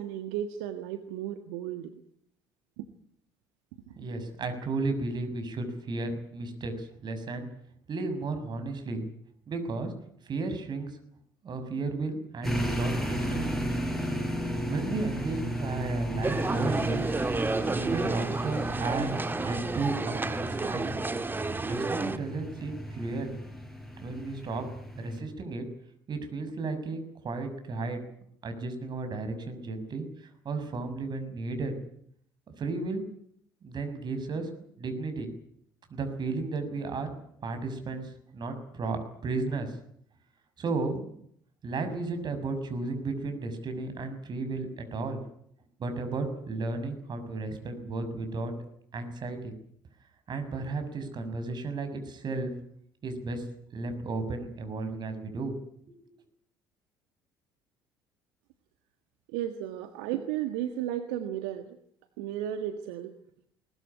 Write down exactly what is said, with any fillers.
and engage their life more boldly. Yes, I truly believe we should fear mistakes less and live more honestly because fear shrinks, uh, fear will and dissolve. When we actually try our life honestly, fear also adds to ourselves. Discovery doesn't seem cruel. When we stop resisting it, it feels like a quiet guide adjusting our direction gently or firmly when needed. Free will then gives us dignity, the feeling that we are participants, not pro- prisoners. So, life isn't about choosing between destiny and free will at all, but about learning how to respect both without anxiety. And perhaps this conversation, like itself, is best left open, evolving as we do. Yes, uh, I feel this like a mirror, mirror itself.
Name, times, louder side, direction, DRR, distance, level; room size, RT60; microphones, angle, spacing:
voice 1, 0.0-1.9 2.8-2.9 59.3-61.8 62.2-63.2, right 11 dB, 65° right, 8 dB, 1.6 m, -34 dB
voice 2, 4.0-7.5 7.9-9.1 9.5-9.9 10.2-11.0 11.4-13.6 14.7-17.1 17.7-21.0 21.6-23.3 24.0-24.7 25.0-25.7 26.1-28.0 28.4-31.7 32.6-33.0 33.6-34.5 34.8-35.3 35.9-37.1 37.4-39.8 40.6-41.1 41.6-45.2 45.8-48.5 48.9-49.5 50.3-52.5 53.0-53.4 53.7-55.5 56.0-56.1, right 3 dB, 40° right, 8 dB, 6.5 m, -34 dB
sound 1, 12.4-25.2, right 1 dB, ahead, 7.5 m, -34 dB
sound 2, 16.2-22.2, right 3 dB, 20° right, 1.8 m, -31 dB
21.5 x 20.0 x 9.9 m, 0.68 s
figure-of-eight pair, 55°, 11 cm